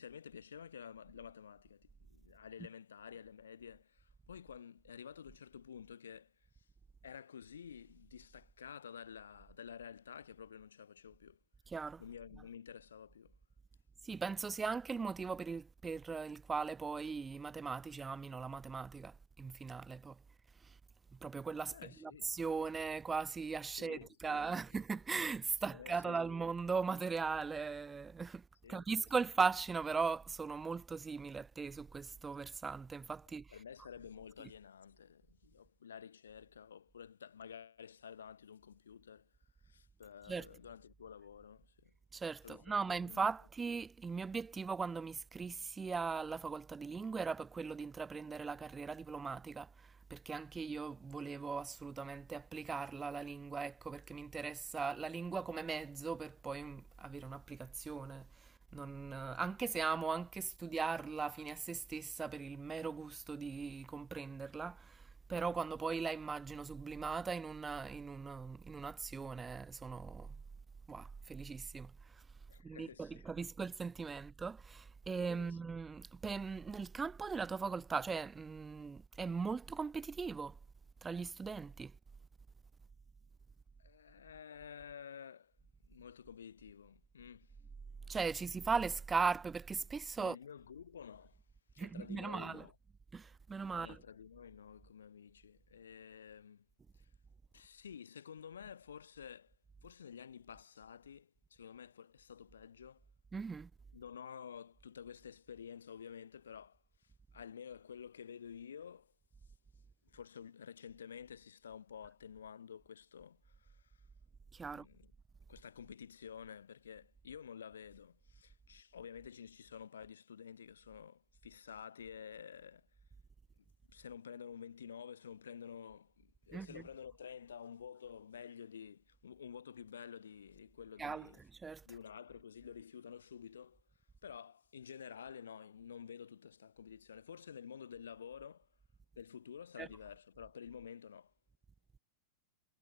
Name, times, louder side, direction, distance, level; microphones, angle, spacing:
voice 1, 0.0-6.3 7.0-11.4 12.0-13.3 21.7-22.3 23.8-24.6 25.7-26.4 28.6-29.1 33.5-39.3 39.6-41.9 42.4-43.2 72.5-73.5 75.2-75.6 83.8-85.5 85.8-87.5 90.2-91.4 91.7-92.7 93.7-96.7 96.9-97.1 97.5-99.5 99.8-103.0 103.9-109.1 110.0-113.9 114.7-115.1 115.5-122.9 123.9-131.4 131.9-133.8 134.2-138.7 139.2-141.3, left 7 dB, 70° left, 4.3 m, -51 dB
voice 2, 11.7-12.0 14.0-20.1 21.2-28.4 28.7-33.5 40.3-40.4 42.1-49.7 50.1-70.3 70.9-71.9 72.6-80.6 81.0-81.9 88.1-90.4 91.8-92.6 93.1-94.0 103.3-103.7 114.5-114.8 126.5-126.8 131.0-131.3 131.6-131.8 139.8-139.9, right 5 dB, 15° right, 1.3 m, -39 dB
figure-of-eight pair, 90°, 0 cm